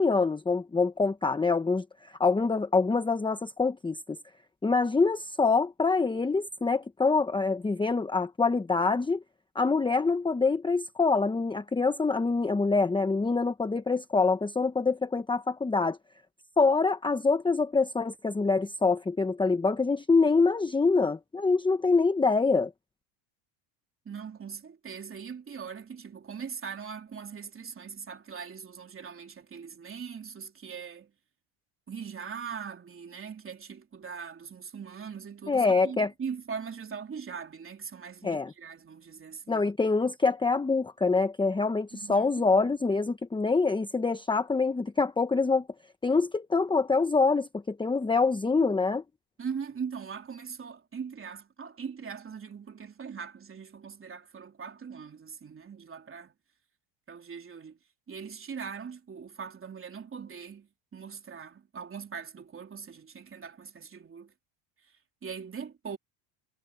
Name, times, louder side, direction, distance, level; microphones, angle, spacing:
voice 1, 0.0-4.2 4.6-9.2 9.5-16.0 16.6-22.7 35.5-36.1 38.2-38.5 39.5-45.7 46.0-49.0, left 4 dB, 10° left, 1.0 m, -25 dB
voice 2, 24.0-31.1 31.9-39.6 41.9-42.5 48.5-48.7 49.4-56.3 57.1-57.8 58.1-64.3 65.2-66.0, right 6 dB, 25° right, 3.4 m, -41 dB
supercardioid pair, 120°, 49 cm